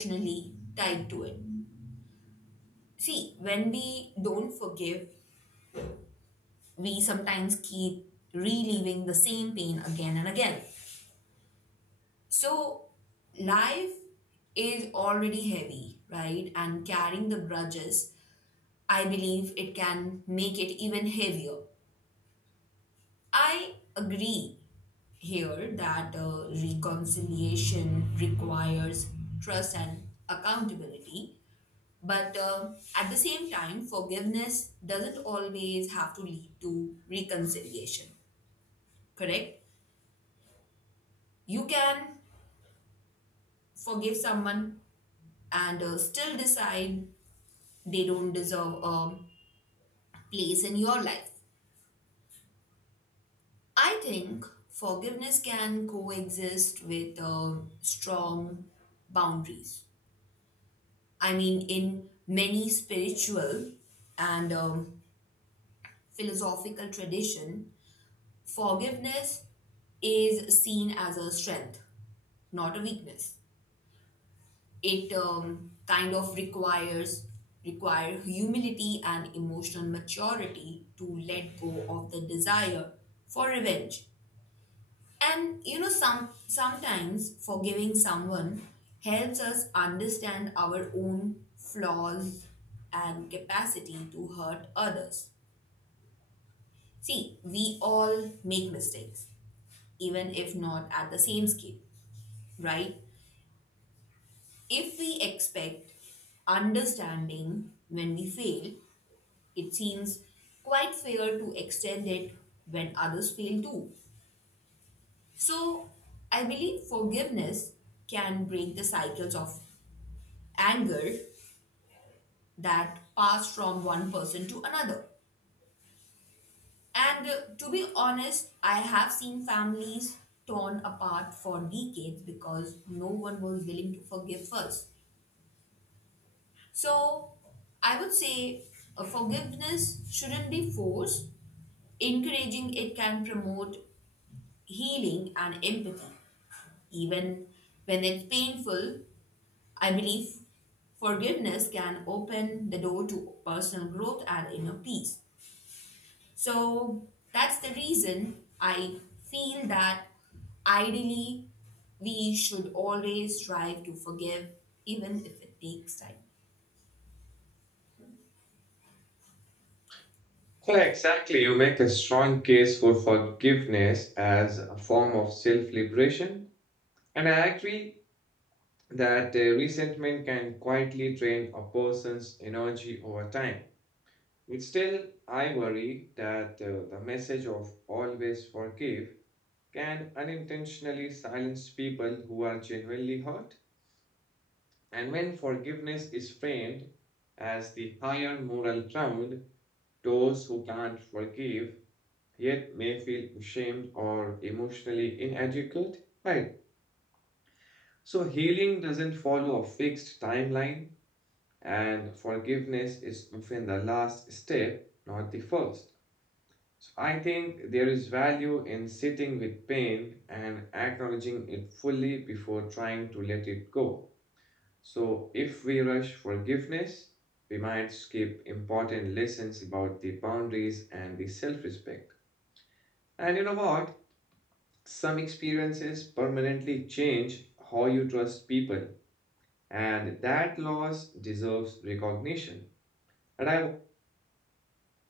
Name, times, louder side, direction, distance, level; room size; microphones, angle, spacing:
voice 1, 0.0-2.0 3.0-5.1 5.7-6.0 6.8-8.0 8.3-11.0 12.3-12.8 13.3-14.1 14.6-18.0 18.9-21.6 23.3-24.5 25.2-30.0 30.3-31.3 32.0-38.1 39.2-39.5 41.5-42.2 43.9-44.7 45.5-47.1 47.9-49.2 50.3-51.3 53.8-54.5 54.8-58.6 59.1-59.8 61.2-63.7 64.2-64.9 66.2-67.6 68.5-69.4 70.0-71.8 72.5-73.3 74.8-77.2 77.6-82.9 83.3-84.0 85.2-88.7 89.0-91.3 91.7-92.5 92.9-95.2 97.0-99.1 100.0-101.8 102.6-103.0 104.7-106.1 106.5-108.8 109.6-110.2 110.6-112.4 112.7-113.9 115.4-115.9 116.3-117.7 118.1-119.6 120.5-121.3 122.0-122.1 122.6-125.1 126.9-130.2 130.5-134.8 136.8-137.3 137.8-141.3 142.0-143.9 144.7-146.2 146.5-147.5 147.9-149.0 149.8-150.3 151.0-155.1 155.4-156.1 156.4-157.0 157.3-159.0 159.3-161.4 162.0-164.5 164.9-165.4 165.6-166.2 168.0-168.1, left 2 dB, 35° left, 1.6 m, -31 dB
voice 2, 170.6-176.4 177.1-177.9 178.9-183.6 184.5-189.1 189.7-193.4 194.9-196.9 197.4-199.4 200.0-201.7 202.4-205.9 206.2-206.5 208.1-210.9 211.6-214.8 215.1-215.8 216.8-224.0 224.8-227.0 227.5-232.0 233.2-233.8 234.9-238.9 239.7-242.6 243.4-243.7, right 1 dB, 5° left, 1.7 m, -30 dB
7.2 x 5.3 x 5.5 m
head